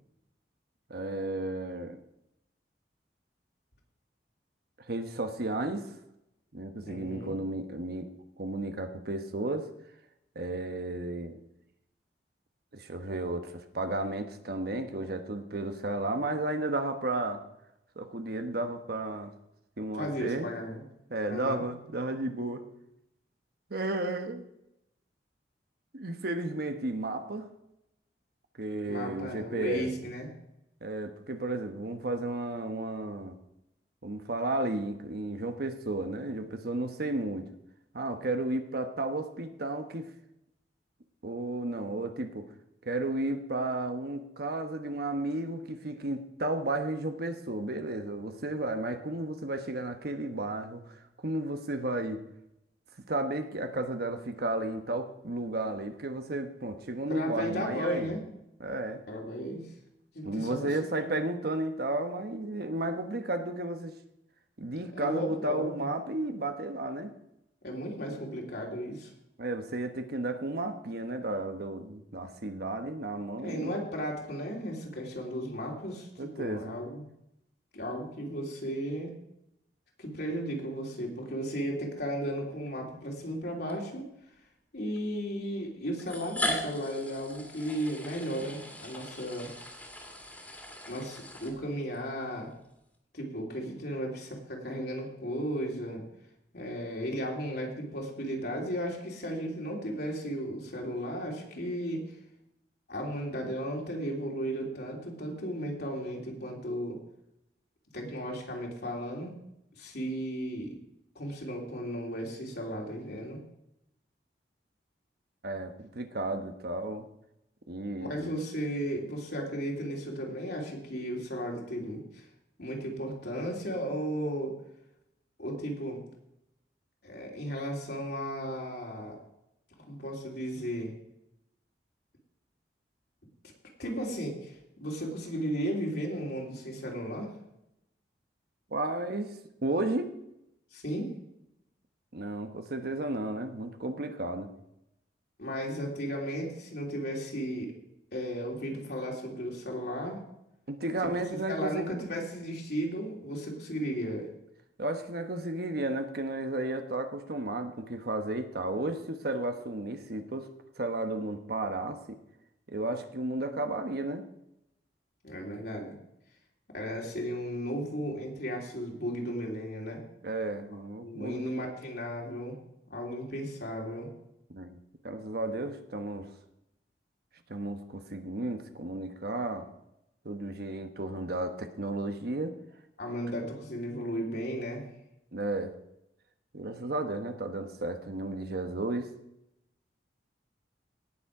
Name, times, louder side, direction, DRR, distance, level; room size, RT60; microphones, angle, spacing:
voice 1, 0.9-2.0 4.9-5.8 6.5-8.1 8.4-9.7 10.3-11.4 12.7-17.4 18.0-19.3 19.8-20.5 21.1-22.6 23.7-24.4 25.9-27.5 28.6-29.9 30.8-33.4 34.0-37.5 37.9-40.1 41.2-42.5 42.8-52.2 53.1-58.1 58.6-59.0 60.2-63.9 64.6-67.1 69.4-73.7 76.2-76.8 115.4-117.1 117.7-118.3 138.7-140.1 142.1-144.5 150.7-151.9 154.8-160.5 160.8-162.0 162.7-164.2 170.2-171.7 174.5-174.8 175.0-176.3 177.5-179.7 180.2-182.5 185.3-185.7 186.5-189.1, right 2 dB, 60° right, 7 dB, 1.1 m, -33 dB
voice 2, 6.8-7.3 19.9-20.8 21.3-21.6 28.9-30.3 57.1-58.2 59.1-59.7 60.1-61.1 64.9-65.9 67.6-69.1 73.4-77.0 77.7-79.1 80.0-84.0 84.7-89.5 90.8-92.5 93.1-96.0 96.5-102.1 102.9-107.0 107.9-109.4 109.7-110.7 111.1-113.4 118.0-122.2 122.6-124.6 125.4-126.0 127.0-129.2 129.8-130.9 133.8-137.3 140.7-141.1 145.4-147.7 148.1-150.2 151.5-154.3 165.2-166.0 166.7-170.0 171.0-172.5 172.9-174.1 183.0-184.8, equal, 65° left, -1 dB, 3.2 m, -35 dB
sound 1, 82.5-82.7 83.7-83.8 85.0-85.1 86.0-92.0, equal, 10° left, 2.3 m, -39 dB
18.0 x 7.1 x 4.9 m, 0.83 s
head